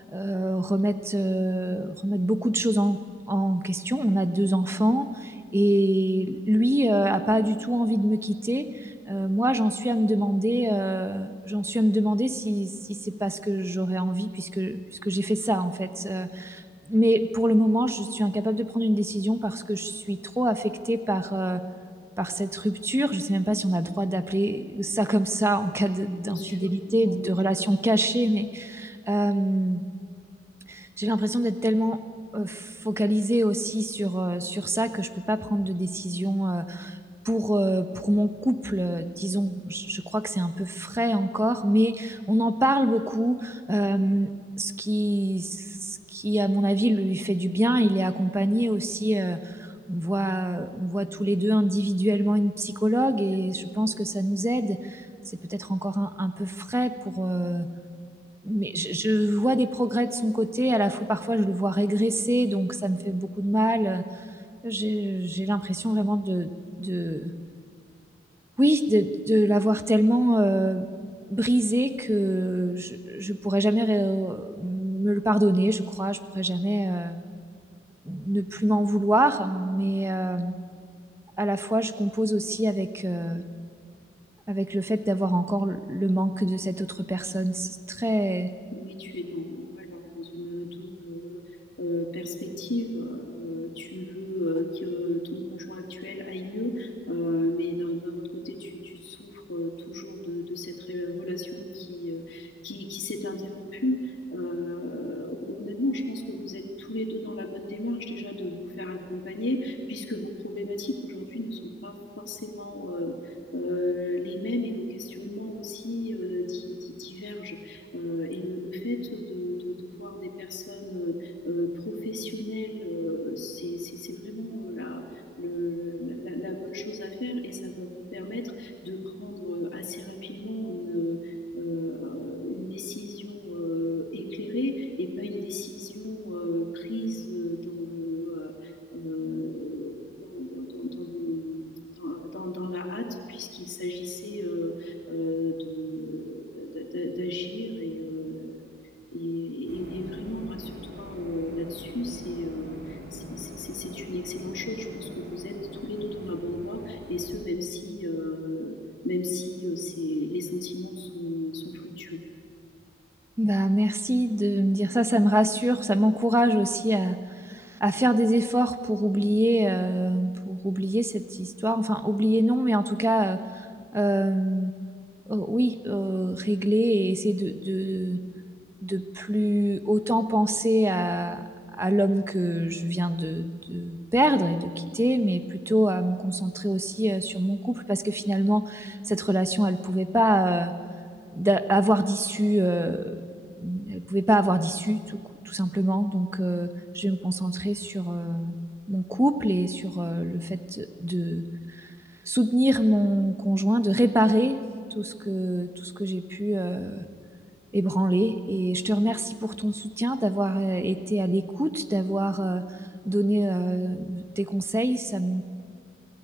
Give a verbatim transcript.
heu, remettent, heu, remettent beaucoup de choses en en question. On a deux enfants et lui, heu, a pas du tout envie de me quitter. Heu, moi, j'en suis à me demander, heu, j'en suis à me demander si si c'est pas ce que j'aurais envie puisque puisque j'ai fait ça, en fait, heu, mais pour le moment, je suis incapable de prendre une décision parce que je suis trop affectée par, heu, par cette rupture. Je sais même pas si on a le droit d'appeler ça comme ça en cas de d'infidélité, de relation cachée, mais, hem, j'ai l'impression d'être tellement, heu, focalisée aussi sur, heu, sur ça que je peux pas prendre de décision, heu, pour, heu, pour mon couple, heu, disons. Je je crois que c'est un peu frais encore, mais on en parle beaucoup, hem, ce qui ce qui, à mon avis, lui fait du bien. Il est accompagné aussi, heu, on voit on voit tous les deux individuellement une psychologue et je pense que ça nous aide. C'est peut-être encore un un peu frais pour, heu mais je je vois des progrès de son côté. À la fois, parfois, je le vois régresser, donc ça me fait beaucoup de mal. J'ai j'ai l'impression vraiment de de oui, de de l'avoir tellement, heu, brisé que je je pourrais jamais ré me le pardonner, je crois. Je pourrais jamais, heu, ne plus m'en vouloir, mais, heu, à la fois, je compose aussi avec, heu, avec le fait d'avoir encore le le manque de cette autre personne. C'est très Oui, tu es dans ouais, dans une double, heu, perspective. Heu, tu veux, heu, que ton conjoint actuel aille mieux, heu, mais d'un d'un autre côté, tu tu souffres, heu, toujours de de cette ré relation qui, heu, qui qui s'est interrompue. Heu, honnêtement, je pense que vous êtes tous les deux dans la bonne démarche déjà de vous faire accompagner puisque vos problématiques aujourd'hui ne sont pas forcément, heu heu, les mêmes et vos questionnements aussi, heu, di di divergent. Heu et le le fait de de de voir des personnes, heu heu, professionnelles, heu, c'est c'est c'est vraiment la le la la la bonne chose à faire et ça va vous permettre de prendre, heu, assez rapidement une, heu, une décision, heu, éclairée et pas une décision, heu, prise, heu, dans le, heu heu, dans dans dans dans dans la hâte puisqu'il s'agissait, heu heu, de d'a d'a d'agir et heu et et et vraiment rassure-toi, heu, là-dessus, c'est, heu, c'est c'est c'est c'est une excellente chose. Je pense que vous êtes tous les deux dans la bonne voie et ce même si, heu, même si, heu, c'est les sentiments sont sont fluctuants. Bah, merci de me dire ça, ça me rassure, ça m'encourage aussi à à faire des efforts pour oublier, heu, pour oublier cette histoire. Enfin, oublier non, mais en tout cas, heu, hem, heu, oui, heu, régler et essayer de de de plus autant penser à à l'homme que je viens de de perdre et de quitter, mais plutôt à me concentrer aussi, heu, sur mon couple parce que finalement cette relation, elle pouvait pas, heu, d'a avoir d'issue, heu, elle pouvait pas avoir d'issue tout c tout simplement donc heu, je vais me concentrer sur, heu, mon couple et sur, heu, le fait de soutenir mon conjoint, de réparer tout ce que tout ce que j'ai pu, heu, ébranler et je te remercie pour ton soutien, d'avoir, heu, été à l'écoute, d'avoir, heu, donné, heu, tes conseils. Ça m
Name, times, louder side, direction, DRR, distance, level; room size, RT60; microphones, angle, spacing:
voice 1, 0.1-3.0 3.3-21.6 22.2-29.8 30.7-32.0 32.3-37.0 37.2-44.3 44.6-57.7 58.4-64.3 64.6-66.5 66.8-67.3 68.6-70.8 71.3-77.2 78.1-80.6 81.4-83.5 84.5-88.5 163.4-173.7 173.9-174.7 175.3-178.2 178.8-181.4 181.8-190.7 191.3-193.1 193.6-195.2 195.4-198.6 198.9-201.9 202.3-204.6 204.9-207.1 207.7-215.4, right 1 dB, 15° right, 10 dB, 1.1 m, -25 dB
voice 2, 26.2-27.3 88.7-91.4 91.8-148.6 149.1-158.8 159.0-162.2, left 1 dB, 85° left, -4 dB, 3.1 m, -33 dB
sound 1, 149.7-157.4, equal, 65° right, 5.3 m, -42 dB
27.5 x 18.5 x 10.0 m, 2.3 s
head